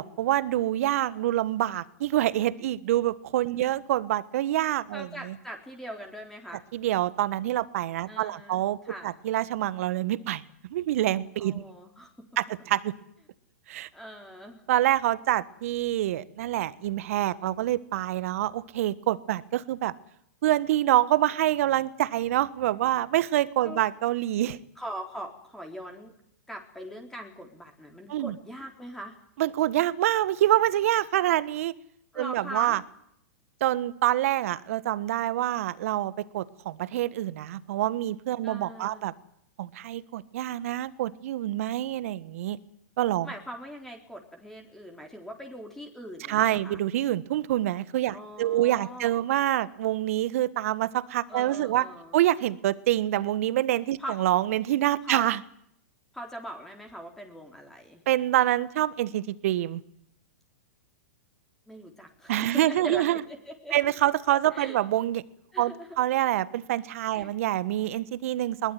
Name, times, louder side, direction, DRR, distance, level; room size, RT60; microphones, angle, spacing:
voice 1, 0.0-5.3 6.7-8.8 9.0-10.4 10.7-11.6 12.4-12.9 13.7-13.9 14.7-19.9 20.4-24.6 28.1-28.3 29.4-31.7 32.1-32.8 33.6-39.1 39.6-42.6 43.0-43.3 46.3-51.9 52.1-55.4 58.1-59.8 62.3-63.2 63.7-65.2 65.6-68.7, right 14 dB, 60° right, 15 dB, 1.5 m, -26 dB
voice 2, 4.9-6.6 8.1-9.1 11.4-12.3 13.9-14.6 23.6-23.8 24.8-26.1 26.5-29.2 32.1-32.8 38.4-39.1 43.2-46.8 48.1-49.2 51.3-52.2 54.0-54.2 55.0-55.3 56.1-58.0 61.7-63.9 64.5-64.8 65.5-65.9 67.1-67.3, equal, 5° left, 3 dB, 4.0 m, -41 dB
21.5 x 20.0 x 9.4 m, 0.70 s
hypercardioid pair, 110°, 9 cm